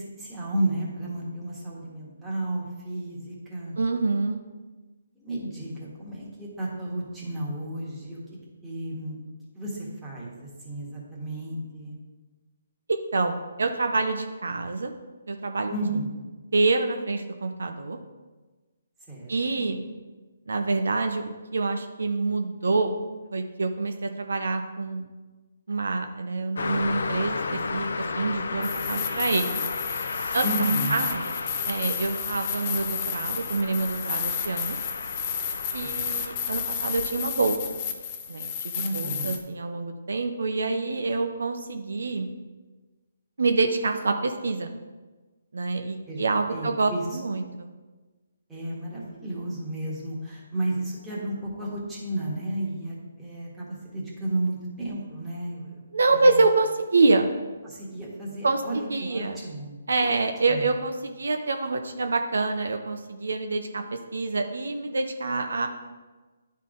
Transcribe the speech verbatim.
Essencial, né, pra manter uma saúde mental, física. Uhum. Me diga, como é que tá a tua rotina hoje? O que que o que que você faz, assim, exatamente? Então, eu trabalho de casa, eu trabalho o dia Uhum. inteiro na frente do computador Certo. e, na verdade, o que eu acho que mudou foi que eu comecei a trabalhar com uma né, numa empresa específica, assim, de programação para eles. Ano Uhum. passado, eh, eu estava no meu doutorado, eu terminei meu doutorado esse ano, e ano passado eu tinha uma bolsa, né, eu tive bolsa, Uhum. assim, ao longo do tempo, e aí eu consegui me dedicar só à pesquisa, né, e que é algo que eu Perfeito, gosto isso muito. é maravilhoso mesmo, mas isso quebra um pouco a rotina, né, e a eh, acaba se dedicando muito tempo, né, Não, mas eu conseguia, conseguia fazer? Olha que conseguia. ótimo, que É, eu ótimo. eu conseguia ter uma rotina bacana, eu conseguia me dedicar à pesquisa e me dedicar a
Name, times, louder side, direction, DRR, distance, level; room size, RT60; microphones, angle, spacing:
voice 1, 0.0-3.7 5.1-8.2 8.6-9.2 9.5-11.9 15.7-16.1 19.1-19.7 30.4-31.0 35.8-36.2 38.8-39.3 46.1-46.2 46.5-47.3 48.5-55.8 56.1-56.4 57.6-60.1 60.5-60.7, right 1 dB, 10° right, -6 dB, 1.7 m, -32 dB
voice 2, 3.8-4.4 12.9-14.9 15.3-15.7 16.5-18.0 19.3-19.8 20.5-22.9 23.3-25.1 25.7-27.9 28.2-29.5 30.3-31.3 31.7-34.8 35.7-37.6 38.3-42.3 43.4-44.7 45.5-47.7 55.9-57.3 58.4-59.4 59.9-63.8 64.1-65.7, right 3 dB, 75° right, 6 dB, 0.6 m, -26 dB
Car passing by, 26.6-38.0, left 4 dB, 70° left, 0.5 m, -34 dB
sound 1, 28.6-39.4, left 8 dB, 30° left, 0.6 m, -32 dB
10.5 x 3.7 x 3.8 m, 1.3 s
hypercardioid pair, 150°, 0 cm